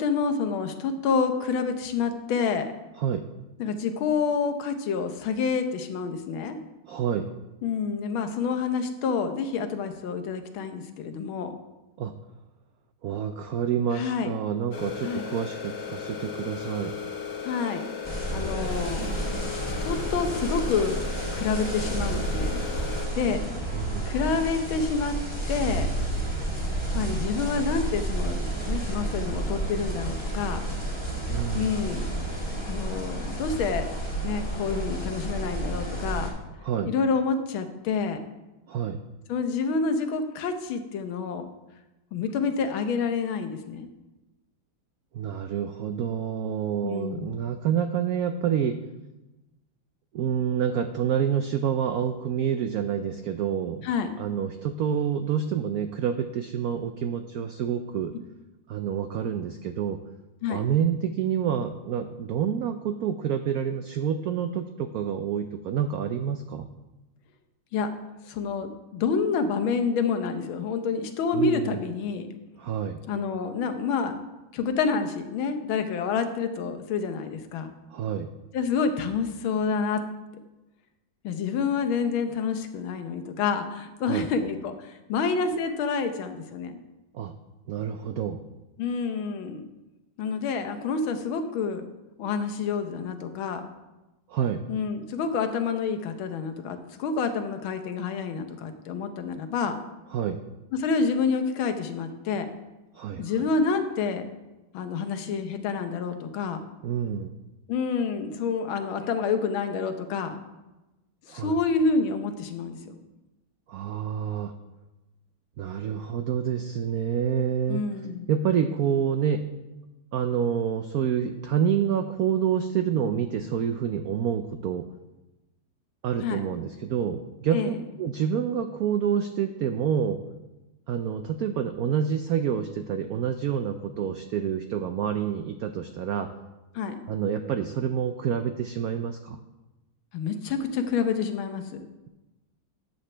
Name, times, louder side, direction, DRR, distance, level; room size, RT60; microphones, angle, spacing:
voice 1, 0.0-2.7 3.6-6.6 7.6-11.5 13.9-14.3 15.0-15.3 17.4-17.8 18.3-19.1 19.8-21.1 21.3-22.6 23.1-23.4 24.1-25.1 25.5-25.9 26.9-30.6 31.5-32.1 32.7-33.9 34.2-36.3 36.8-38.2 39.3-41.5 42.1-43.9 46.8-47.4 53.8-54.1 60.4-60.7 67.7-67.9 68.2-72.3 73.1-74.2 74.5-77.7 78.5-80.0 81.2-86.7 88.8-89.6 90.2-91.9 92.2-93.6 94.7-99.8 100.8-102.5 103.2-104.3 104.7-106.6 107.7-110.4 111.3-113.0 117.7-118.3 126.2-126.4 127.5-127.8 136.7-136.9 140.1-141.9, left 5 dB, 90° left, 7 dB, 1.7 m, -28 dB
voice 2, 6.9-7.3 12.0-12.1 13.0-17.0 23.7-24.1 31.3-31.7 36.6-36.9 38.7-39.0 45.1-48.8 50.1-53.8 54.2-58.1 58.7-60.0 60.5-66.7 71.3-71.8 72.6-73.0 77.9-78.3 84.0-84.3 87.1-87.3 87.7-88.4 94.3-94.6 100.1-100.4 102.9-103.2 106.8-107.4 111.3-111.6 113.7-114.5 115.6-117.8 118.3-119.5 120.1-124.9 126.0-130.2 130.9-136.3 137.1-139.4, right 8 dB, 90° right, 8 dB, 0.8 m, -28 dB
sound 1, 14.7-23.1, left 6 dB, 50° left, 1.4 m, -36 dB
sound 2, 18.0-36.3, right 1 dB, 15° left, 1.9 m, -30 dB
12.5 x 7.9 x 3.3 m, 1.0 s
omnidirectional pair, 2.2 m